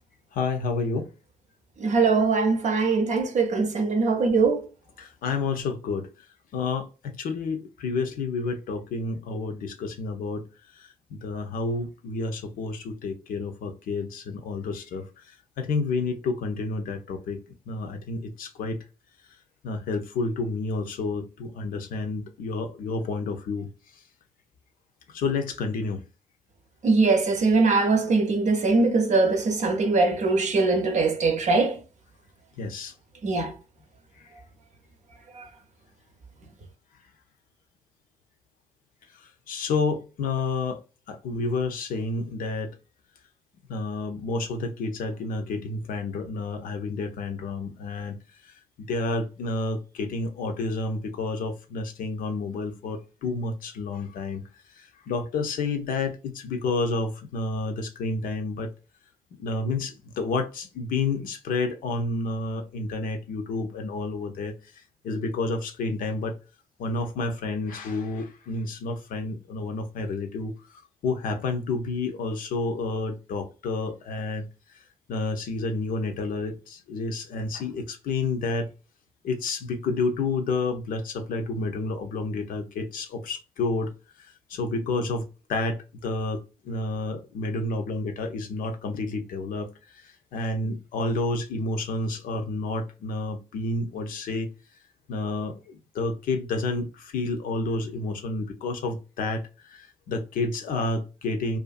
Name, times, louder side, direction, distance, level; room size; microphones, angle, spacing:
voice 1, 0.3-1.1 5.0-6.1 6.5-10.4 10.7-15.1 15.6-17.4 17.7-18.8 19.6-23.7 25.1-26.0 32.6-32.9 34.2-34.3 39.2-40.8 41.1-42.7 43.7-48.2 48.8-54.4 54.8-58.7 59.4-64.5 65.0-66.3 66.8-70.5 71.0-74.5 75.1-78.7 79.2-83.9 84.5-86.4 86.6-89.7 89.9-94.5 95.1-101.6, left 3 dB, 65° left, 0.5 m, -30 dB
voice 2, 1.8-4.6 26.8-31.8 33.2-33.5 35.4-35.5, right 3 dB, 50° right, 0.7 m, -22 dB
2.5 x 2.4 x 2.4 m
hypercardioid pair, 40°, 16 cm